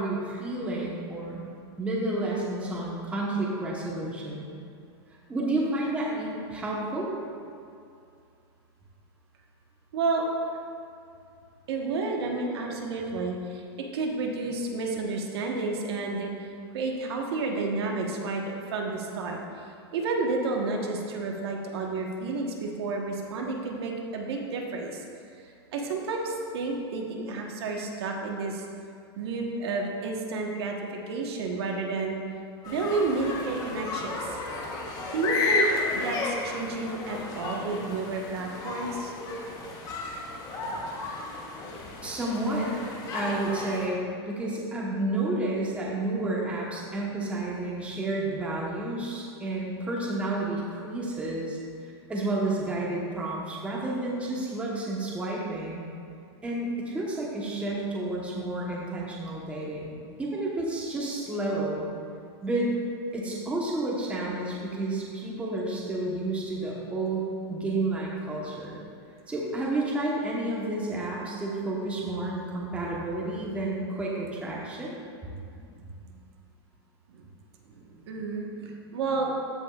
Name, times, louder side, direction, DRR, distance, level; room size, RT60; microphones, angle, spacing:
voice 1, 0.0-1.4 1.8-4.5 5.3-7.1 42.0-42.7 43.1-51.6 52.1-55.9 56.4-61.8 62.4-62.7 63.1-68.8 69.3-74.9, right 2 dB, 10° right, -4 dB, 1.0 m, -30 dB
voice 2, 9.9-10.6 11.7-16.3 16.7-19.4 19.9-25.0 25.7-28.6 29.2-32.2 32.6-34.4 35.1-39.1 75.4-75.5 76.0-76.2 77.1-77.2 77.9-79.3, right 3 dB, 70° right, 0 dB, 1.2 m, -31 dB
sound 1, 32.6-43.9, left 3 dB, 25° left, 0.9 m, -33 dB
14.5 x 5.4 x 2.4 m, 2.4 s
supercardioid pair, 155°, 14 cm